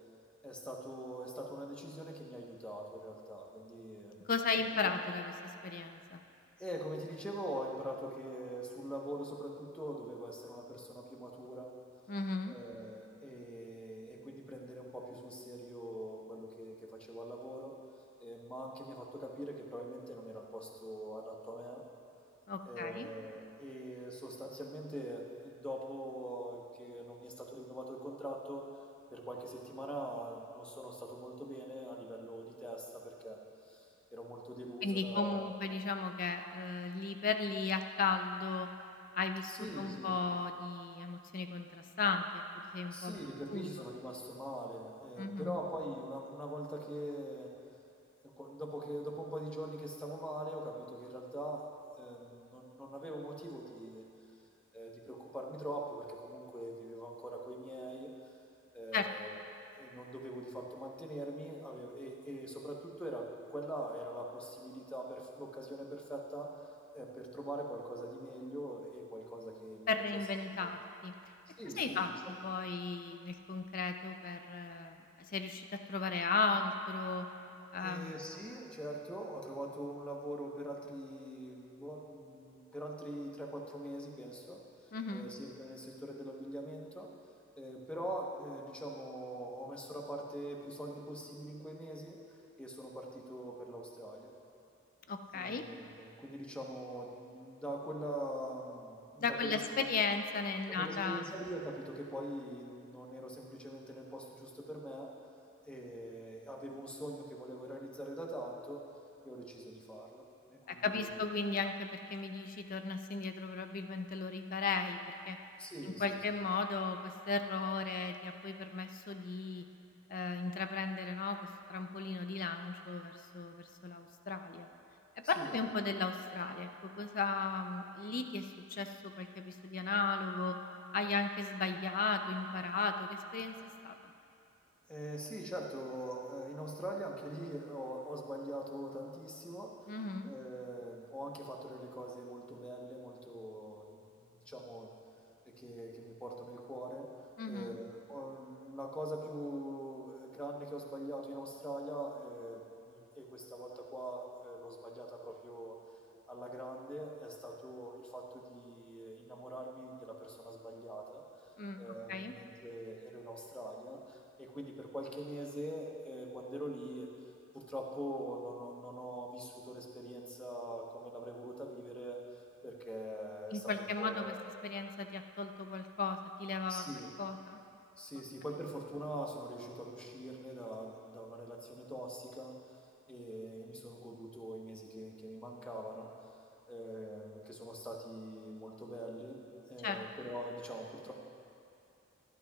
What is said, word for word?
È stato è stata una decisione che mi ha aiutato in realtà, quindi Cosa hai imparato da questa esperienza? Eh, come ti dicevo ho imparato che sul lavoro soprattutto dovevo essere una persona più matura, Mh-mh. ehm, e e quindi prendere un po' più sul serio quello che che facevo al lavoro, ehm, ma anche mi ha fatto capire che probabilmente non era il posto adatto a me, Okay. ehm, e sostanzialmente dopo che non mi è stato rinnovato il contratto, per qualche settimana non sono stato molto bene a livello di testa perché ero molto deluso Quindi da comunque diciamo che, uhm, lì per lì a caldo hai vissuto Sì, un sì. po' di emozioni contrastanti, ecco, ti sei un po' Sì, lì per lì ci sono abbattuto. rimasto male, ehm, Mh-mh. però poi una una volta che q dopo che dopo un po' di giorni che stavo male ho capito che in realtà, ehm, non non avevo motivo di ehm, di preoccuparmi troppo perché comunque vivevo ancora coi miei, Certo. ehm, e non dovevo di fatto mantenermi, ave e e soprattutto era quella era la possibilità perf l'occasione perfetta, ehm, per trovare qualcosa di meglio e qualcosa che mi Per facesse reinventarti. E sì, cosa hai sì, fatto sì. poi nel concreto per sei riuscito a trovare altro? Ehm, Uhm sì, certo, ho trovato un lavoro per altri boh, mhmm, per altri tre quattro mesi penso, ehm, Mh-mh. sempre nel settore dell'abbigliamento, ehm, però, ehm, diciamo ho messo da parte più soldi possibili in quei mesi e sono partito per l'Australia. Okay. Ehm, quindi diciamo, mhmm, da quella mhmm, Da da quell'esperienza quell'esperienza ne è da quell'esperienza nata lì ho capito che poi non ero semplicemente nel posto giusto per me, ehm, avevo un sogno che volevo realizzare da tanto e ho deciso di farlo. E Eh, capisco quindi quindi anche perché mi dici: "Tornassi indietro probabilmente lo rifarei", perché in Sì, sì, qualche sì. modo questo errore ti ha poi permesso di, ehm, intraprendere, no, questo trampolino di lancio verso verso l'Australia. E parlami un po' Sì. dell'Australia, ecco, cosa mhmm, lì ti è successo qualche episodio analogo? Hai anche sbagliato, imparato? Che esperienza è stata? Ehm, sì certo, ehm, in Australia anche lì ho ho sbagliato tantissimo, Mh-mh. ehm, ho anche fatto delle cose molto belle, molto diciamo che che mi porto nel cuore. Mh-mh. Ehm, ho la cosa più, ehm, grande che ho sbagliato in Australia, ehm, e questa volta qua, ehm, l'ho sbagliata proprio alla grande, è stato il fatto di innamorarmi della persona sbagliata, Mh, ehm, okay. mentre ero in Australia e quindi per qualche mese, ehm, quando ero lì purtroppo non ho non ho vissuto l'esperienza come l'avrei voluta vivere perché è In stato un qualche modo questa po' esperienza ti ha tolto qualcosa, ti levava Sì, qualcosa? sì, sì, poi per Okay. fortuna sono riuscito ad uscirne da da una relazione tossica e mi sono goduto i mesi che che mi mancavano, ehm, che sono stati molto belli, ehm, Certo. però diciamo purtro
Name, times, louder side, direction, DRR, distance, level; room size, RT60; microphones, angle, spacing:
voice 1, 0.4-4.1 4.8-4.9 6.6-11.7 12.5-17.7 18.2-21.8 22.7-28.6 29.1-35.6 39.5-40.2 42.9-47.5 48.2-51.7 52.0-54.0 54.7-58.3 58.7-59.5 59.8-69.9 70.6-70.7 71.5-72.1 77.8-84.6 85.1-87.1 87.6-92.2 92.6-94.3 95.3-99.9 100.7-105.1 105.7-108.8 109.2-110.2 110.5-111.2 115.6-116.2 125.2-125.5 134.9-140.0 140.2-144.9 145.4-147.1 147.5-155.7 156.3-161.2 161.8-167.1 167.5-174.5 176.7-177.1 178.0-182.8 183.1-186.1 186.7-189.4 189.7-191.1, right 1 dB, 5° left, -2 dB, 1.0 m, -43 dB
voice 2, 4.3-6.2 12.1-12.6 22.5-23.1 34.8-38.7 39.1-42.4 42.7-43.2 43.5-43.7 45.2-45.6 58.9-59.1 69.9-71.2 71.8-75.0 75.3-77.3 77.7-78.2 84.9-85.3 95.1-95.6 99.2-101.3 110.7-115.0 115.3-115.4 115.8-119.6 120.1-124.7 125.3-130.6 130.9-133.6 133.8-134.0 139.9-140.3 147.4-147.8 161.6-161.8 162.1-162.3 173.5-174.4 174.6-176.9 177.2-177.6 189.8-190.0, left 4 dB, 45° left, 7 dB, 0.5 m, -36 dB
16.5 x 12.0 x 2.4 m, 2.6 s
head